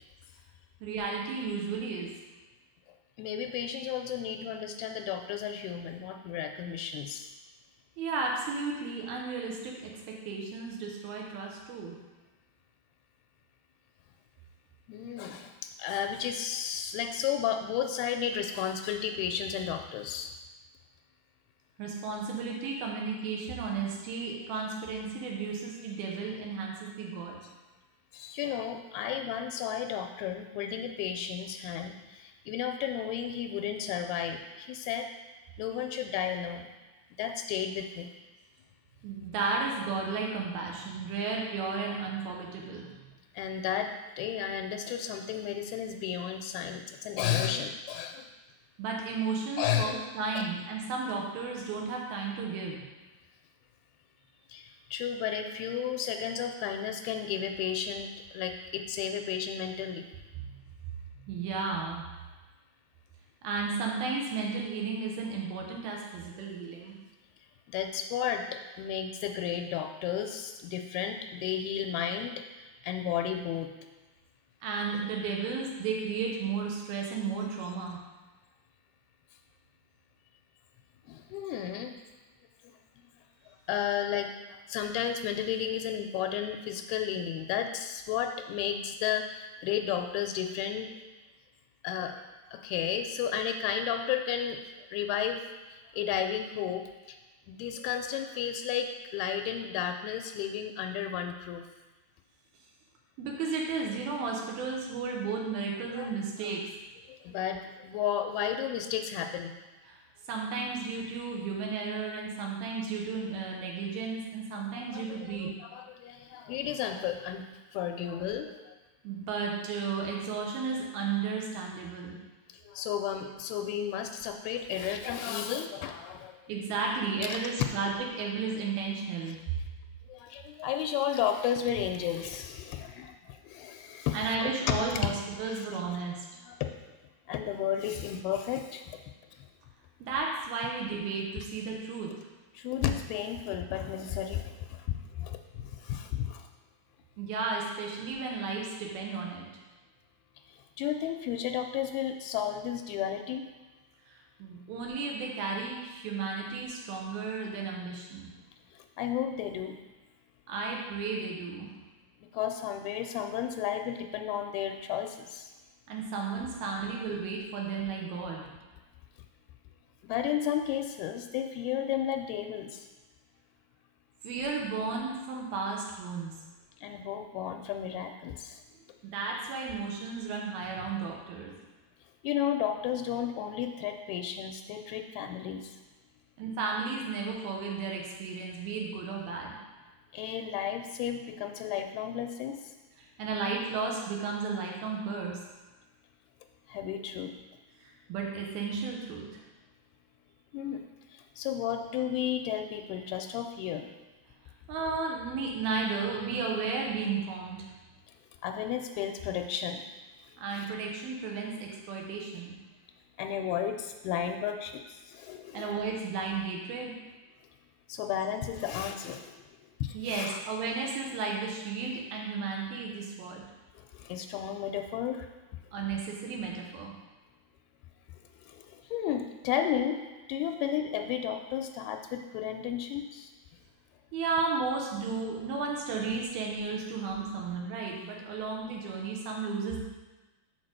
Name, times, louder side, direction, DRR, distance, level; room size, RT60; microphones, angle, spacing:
voice 1, 0.8-2.1 8.0-9.7 10.1-12.0 21.8-27.4 39.0-42.9 48.8-52.8 61.3-62.1 63.4-67.0 74.6-78.0 103.2-106.7 109.9-110.0 110.3-115.5 119.0-122.2 126.5-129.4 134.1-135.1 135.4-136.2 140.0-142.1 147.2-149.5 154.1-154.2 154.4-158.3 160.5-161.7 165.9-168.5 174.2-176.3 179.0-181.5 186.4-189.5 193.0-195.4 197.8-199.4 204.7-207.7 210.4-212.6 215.5-216.9 219.9-223.4 225.7-227.0 234.1-239.9, right 4 dB, 75° right, 0 dB, 2.9 m, -34 dB
voice 2, 2.9-7.3 14.9-20.3 28.1-35.1 35.6-36.7 37.2-38.1 43.3-48.3 49.6-50.0 50.3-50.5 54.5-60.1 67.7-73.7 81.1-82.0 82.6-82.8 83.5-90.9 91.8-94.6 94.9-95.4 95.7-97.2 97.5-101.6 105.9-106.1 106.4-106.6 107.1-109.5 114.7-117.5 117.7-118.8 122.5-126.4 127.3-127.7 130.1-135.0 135.4-135.8 136.5-136.7 137.3-139.0 139.3-139.5 142.5-146.5 150.5-153.5 158.7-159.8 162.2-165.5 170.0-172.9 176.8-178.6 182.2-185.8 190.1-192.8 196.7-197.3 200.5-200.8 201.1-203.9 208.1-208.2 208.4-209.8 210.5-210.8 213.2-215.7 217.9-219.4 219.8-220.4 223.7-225.3 228.1-230.0 230.3-233.3, left 9 dB, 85° left, 6 dB, 2.4 m, -33 dB
6.7 x 4.4 x 6.5 m, 1.2 s
omnidirectional pair, 4.5 m